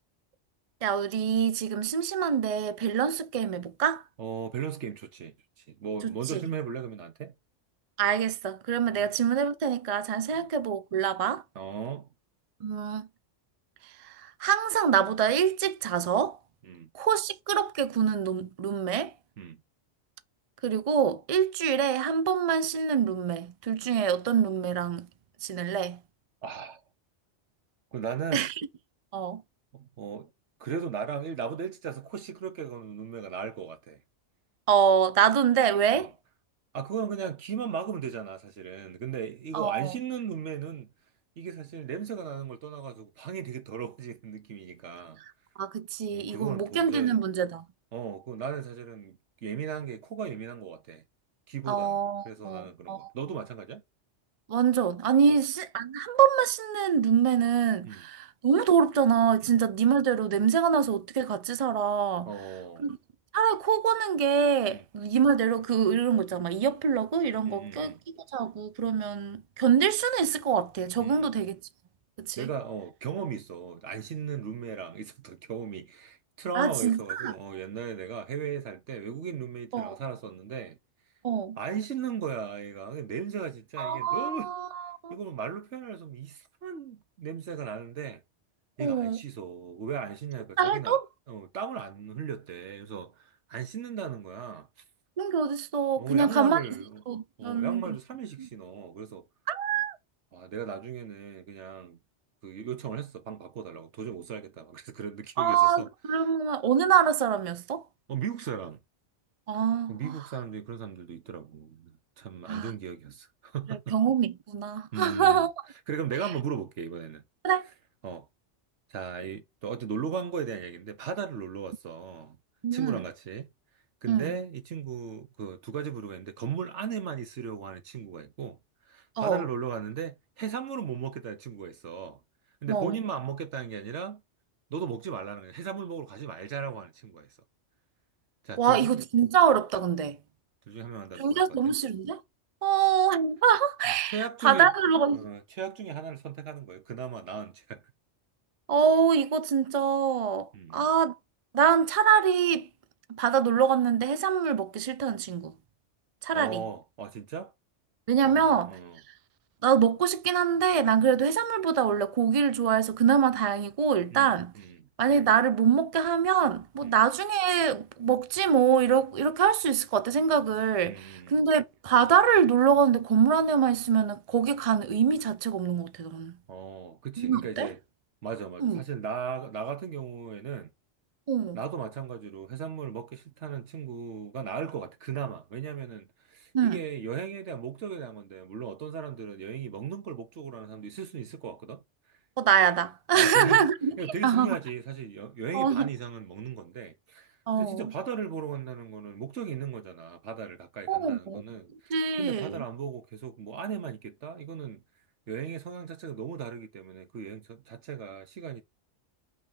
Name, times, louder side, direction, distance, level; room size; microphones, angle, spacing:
voice 1, 0.8-4.0 6.0-6.4 8.0-11.4 12.6-13.1 14.4-16.4 17.0-19.1 20.6-25.1 25.4-26.0 28.3-28.5 29.1-29.4 34.7-36.1 39.5-39.9 45.6-47.6 51.7-53.1 54.5-62.3 62.8-63.0 63.3-67.9 68.3-71.6 72.2-72.5 76.5-77.3 79.7-80.0 81.2-81.6 83.8-85.2 88.8-89.2 90.6-91.0 95.2-96.6 97.1-98.0 99.5-100.0 105.4-107.8 109.5-110.1 112.5-112.7 113.9-115.5 117.4-117.7 122.6-123.0 124.1-124.3 129.2-129.4 132.7-132.9 138.6-140.2 141.2-142.2 142.6-144.2 144.4-145.2 148.7-151.1 151.5-152.7 153.1-155.5 156.2-156.6 158.1-158.8 159.6-164.5 165.0-176.4 177.2-177.7 178.6-178.8 181.3-181.6 186.5-186.8 192.4-193.9 194.2-194.6 195.5-195.9 197.5-197.8 200.9-201.4 201.9-202.6, right 8 dB, 45° right, 0.4 m, -25 dB
voice 2, 4.2-5.4 5.7-7.3 8.9-9.1 10.3-10.5 11.5-12.1 16.6-16.9 19.4-19.6 26.4-26.8 27.9-28.5 29.7-30.3 30.6-34.0 35.9-36.1 36.7-40.9 41.4-45.2 46.1-47.2 47.9-51.0 51.5-53.8 55.2-55.4 57.8-58.1 59.5-59.6 62.3-62.9 64.7-64.8 67.4-68.0 71.0-71.3 72.4-80.8 81.6-84.5 85.1-88.2 88.8-91.0 91.3-94.7 96.0-97.0 97.4-99.2 100.3-102.0 102.4-105.9 106.2-106.3 108.1-108.8 109.9-114.0 114.9-115.5 115.9-117.2 118.0-118.3 118.9-122.4 122.7-123.5 124.0-128.6 128.9-132.2 132.6-134.2 134.7-137.4 138.4-139.0 140.7-141.7 144.1-144.7 145.1-147.8 150.5-150.9 156.3-157.5 158.2-159.0 164.1-164.9 166.8-167.0 170.8-171.4 176.5-177.8 178.2-180.7 181.5-191.8 193.1-193.7 194.0-204.8 205.3-208.6, right 7 dB, 75° right, 1.2 m, -37 dB
5.4 x 3.3 x 5.2 m
omnidirectional pair, 1.2 m